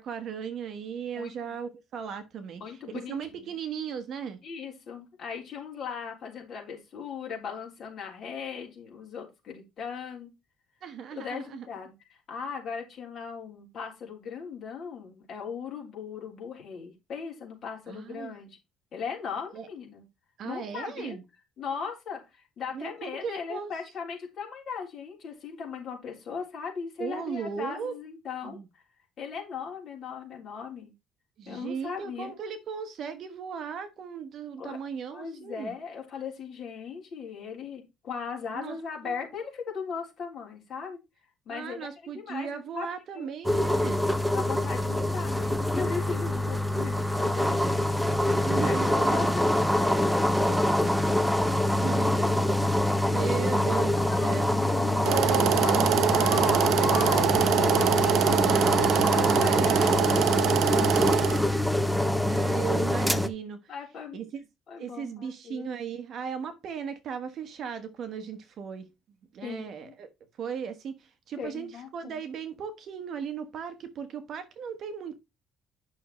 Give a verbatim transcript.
com aranha aí, eu Muito, já ouvi falar também. muito Eles são bem bonitinho. pequenininhos, né? Isso. Aí tinha uns lá fazendo travessura, balançando na rede, os outros gritando, tudo agitado. Ah, agora tinha lá um pássaro grandão, é o urubu, urubu rei. Pensa no pássaro Ai, grande. Ele é enorme, é- menina. ah, Nunca vi. é? Nossa, dá até Meu medo. Ele é Deus! praticamente do tamanho da gente, assim, tamanho de uma pessoa, sabe? E se ele Ô, abrir as asas, louco! então, ele é enorme, enorme, enorme. Eu não Gente, como sabia. que ele consegue voar com do Po- tamanhão Pois assim? é, eu falei assim, gente, ele com as asas Nós, abertas, ele fica do nosso tamanho, sabe? Mas ah, ele é nós grande demais, podia eu não voar sabia. também, né? Dá vontade de voar. Meu Deus do céu. É, eu imagino. Mas foi, Esses, foi bom esses bichinhos passeio. aí. Ah, é uma pena que tava fechado quando a gente foi. Sim, É, foi assim, tipo, a gente ficou terminar daí bem pouquinho ali no parque, porque o parque não tem muito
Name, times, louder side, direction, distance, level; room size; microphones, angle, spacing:
voice 1, 0.0-2.8 3.1-4.4 10.8-11.7 17.9-18.3 19.5-19.7 20.4-21.2 22.7-23.7 27.0-27.9 28.4-28.7 31.4-35.7 38.5-38.8 39.0-39.1 41.5-44.0 46.5-46.6 47.0-47.1 48.4-49.3 51.4-52.1 52.4-54.6 58.3-60.1 62.3-63.7 64.1-64.3 64.8-68.9 69.3-70.1 70.4-75.1, right 7 dB, 45° right, 1.2 m, -37 dB
voice 2, 2.6-3.5 4.4-10.3 11.1-18.6 18.9-20.0 20.4-21.2 21.6-28.8 29.2-30.9 31.5-32.3 34.6-34.8 35.1-41.0 41.5-42.9 43.1-43.3 44.3-47.9 48.3-51.2 51.5-51.6 52.2-52.4 54.0-58.1 58.9-61.6 63.7-64.2 64.7-65.7 69.4-69.9 71.4-72.2, left 6 dB, 40° left, 3.7 m, -38 dB
sound 1, 43.4-63.3, left 1 dB, ahead, 0.6 m, -25 dB
sound 2, 55.0-61.4, right 13 dB, 60° right, 0.4 m, -25 dB
9.9 x 6.2 x 3.1 m
cardioid pair, 170°, 0 cm